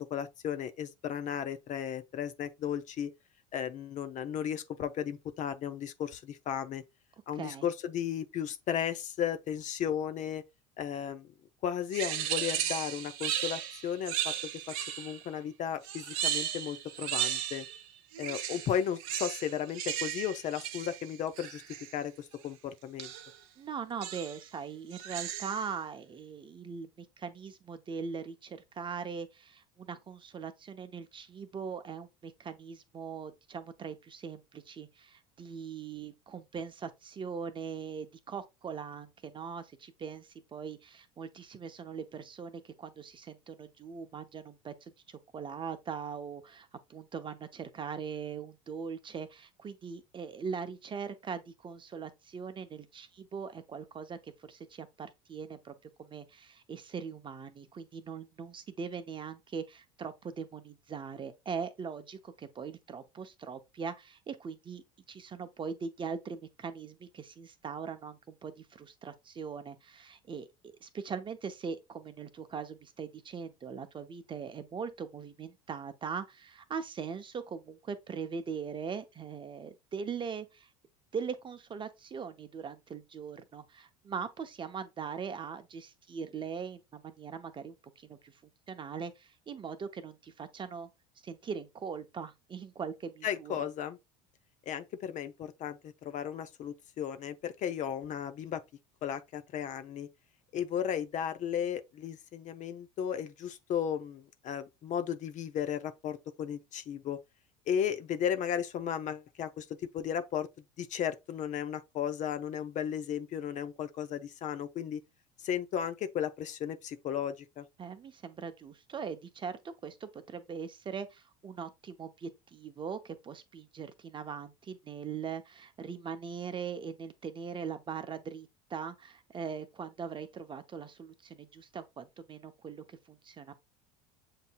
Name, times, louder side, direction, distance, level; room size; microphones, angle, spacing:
voice 1, 0.1-3.1 3.5-6.8 7.3-10.4 10.8-11.3 11.6-14.3 15.0-17.7 18.2-21.6 21.9-23.1 93.2-94.0 94.7-98.6 99.0-100.1 100.5-107.2 107.7-109.7 109.9-110.5 110.8-115.0 115.4-117.6, left 9 dB, 45° left, 0.6 m, -35 dB
voice 2, 7.3-7.7 23.6-80.7 81.1-88.4 88.7-90.9 91.2-93.6 117.8-133.5, right 6 dB, 25° right, 0.6 m, -41 dB
sound 1, 11.9-15.3 15.8-17.8 18.1-22.0 23.0-23.4 24.0-24.5 24.9-25.7, right 11 dB, 75° right, 0.6 m, -35 dB
7.4 x 2.7 x 2.2 m
hypercardioid pair, 85°, 18 cm